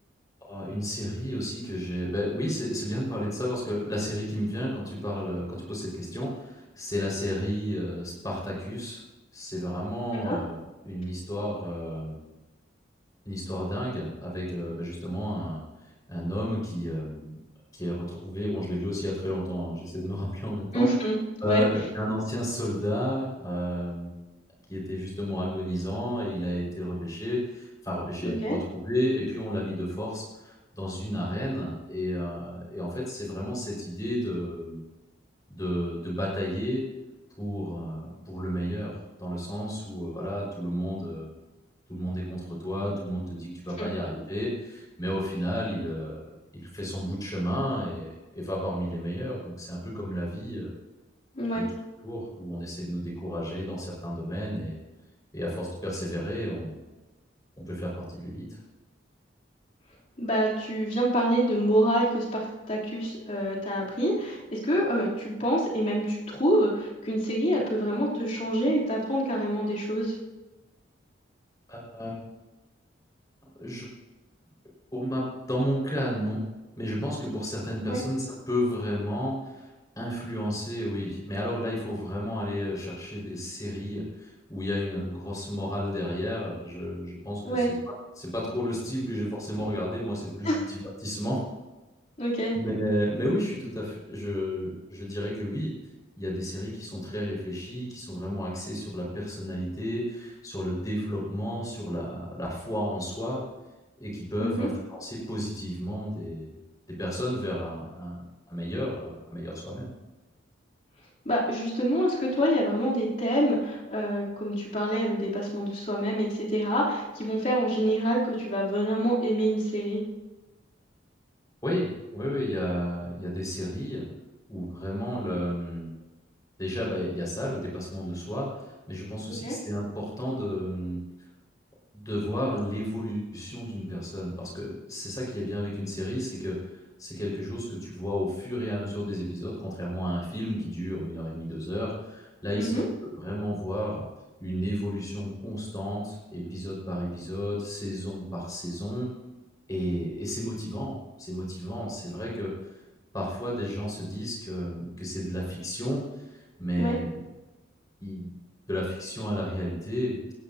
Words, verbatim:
Oh, une série aussi que j'ai bah, oui, c'est c'est bien de parler de ça parce que la série qui me vient quand tu parles, quand tu poses cette question, c'est la série, heu, Spartacus. C'est vraiment, D'accord. heu, une histoire, heu, une histoire dingue avec, heu, bah, justement un un homme qui, heu, qui est retrouvé bon je l'ai vu aussi il y a très longtemps, hein, j'essaie de me rappeler en même temps, Mmh mh. Ouais. heu, un ancien soldat, hem, qui était justement agonisant et il a été repêché, enfin repêché, OK. retrouvé et puis on l'a mis de force dans une arène et heu et en fait, c'est vraiment cette idée de de de batailler pour, heu, pour le meilleur. Dans le sens où, heu, voilà, tout le monde, heu, tout le monde est contre toi, tout le monde te dit que tu vas pas y arriver, mais au final, il, heu, il fait son bout de chemin et et va parmi les meilleurs. Donc c'est un peu comme la vie, heu, qui Mouais. nous entoure, où on essaie de nous décourager dans certains domaines et et à force de persévérer, on on peut faire partie de l'élite. Bah, tu viens de parler de morale que Spartacus, heu, t'a appris. Est-ce que, heu, tu penses et même tu trouves qu'une série, elle peut vraiment te changer et t'apprendre carrément des choses? Heu je pour ma dans mon cas, non, mais je pense que pour certaines Ouais. personnes, ça peut vraiment influencer, oui. Mais alors là, il faut vraiment aller, heu, chercher des séries où il y a une grosse morale derrière. Je je pense que c'est Ouais. pas c'est pas trop le style que j'ai forcément regardé. Moi, c'est plus du divertissement. OK. Mais mais oui, je suis tout à fait je je dirais que oui, il y a des séries qui sont très réfléchies, qui sont vraiment axées sur la personnalité, sur le développement, sur la la foi en soi et qui Mmh peuvent mh. influencer positivement des des personnes vers un un un meilleur, heu, un meilleur soi-même. Bah, justement, est-ce que toi, il y a vraiment des thèmes, heu, comme tu parlais, le dépassement de soi-même et cetera, qui vont faire en général que tu vas vraiment aimer une série? Oui, oui, oui, il y a il y a des séries où vraiment le, mmh, déjà, bah, il y a ça, le dépassement de soi, mais je pense aussi que OK. c'est important de, mmh, de voir l'évolution d'une personne. Parce que c'est ça qui est bien avec une série, c'est que c'est quelque chose que tu vois au fur et à mesure des épisodes, contrairement à un film qui dure une heure et demie, deux heures. Là, Mmh ici, on mh. peut vraiment voir une évolution constante, épisode par épisode, saison par saison et et c'est motivant, c'est motivant. C'est vrai que parfois des gens se disent que que c'est de la fiction, Ouais. mais i de la fiction à la réalité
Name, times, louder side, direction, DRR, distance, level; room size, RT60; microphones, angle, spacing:
voice 1, 0.5-9.0 9.3-10.6 10.8-12.2 13.3-15.6 16.1-17.4 17.7-20.9 21.4-24.1 24.7-34.8 35.5-36.8 37.4-41.3 41.9-50.7 51.5-51.6 52.0-54.8 55.3-56.9 57.6-58.6 71.7-72.1 73.6-73.9 74.9-76.4 76.8-79.7 80.0-87.7 88.2-91.4 92.5-95.7 96.2-103.4 104.0-106.5 106.9-109.9 121.6-124.1 124.5-125.9 126.6-131.0 131.9-136.7 137.0-142.8 143.2-144.0 144.4-149.1 149.7-152.7 153.1-157.1 158.0-158.3 158.7-160.3, equal, 20° left, -3 dB, 5.2 m, -32 dB
voice 2, 20.7-21.1 21.4-21.6 28.2-28.6 43.8-43.9 51.4-51.6 60.2-70.2 77.9-78.0 87.4-87.7 90.4-90.7 92.2-92.5 104.4-104.7 111.3-120.0 129.4-129.6 142.6-142.9 156.8-157.0, equal, 40° left, -6 dB, 3.3 m, -26 dB
18.5 x 15.5 x 2.8 m, 1.1 s
head